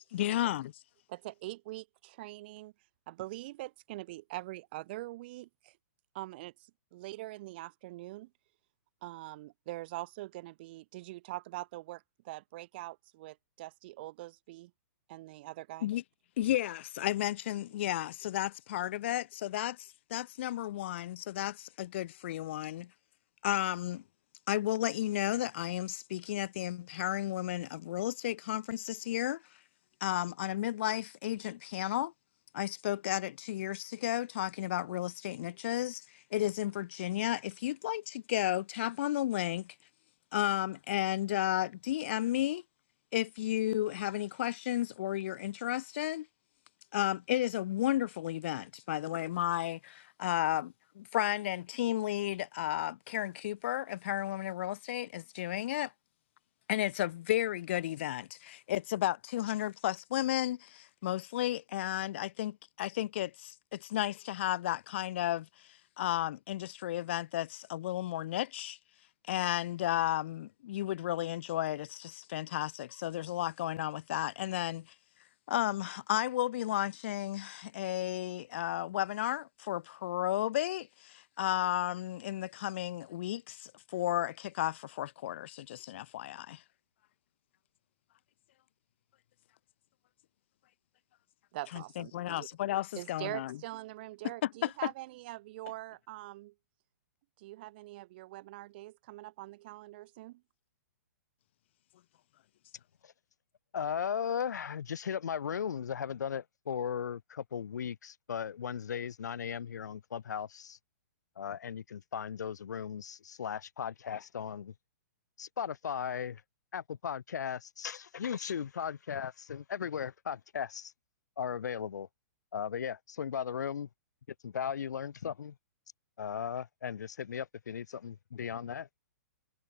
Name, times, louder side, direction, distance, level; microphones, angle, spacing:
voice 1, 0.1-0.7 15.8-16.0 16.4-22.9 23.4-24.0 24.5-29.4 30.0-32.1 32.5-39.7 40.3-42.6 43.1-46.3 46.9-55.9 56.7-68.8 69.3-74.9 75.5-86.6 91.7-93.6 94.4-94.7, left 13 dB, 40° left, 0.5 m, -33 dB
voice 2, 1.1-2.7 3.1-5.7 6.1-8.3 9.0-14.7 15.1-15.9 91.5-92.5 93.0-96.5 97.4-100.4, right 18 dB, 35° right, 1.5 m, -43 dB
voice 3, 103.7-110.8 111.4-114.7 115.4-116.4 116.7-120.9 121.4-122.1 122.5-123.9 124.4-125.5 126.2-128.9, left 8 dB, 75° left, 3.1 m, -37 dB
hypercardioid pair, 165°, 9 cm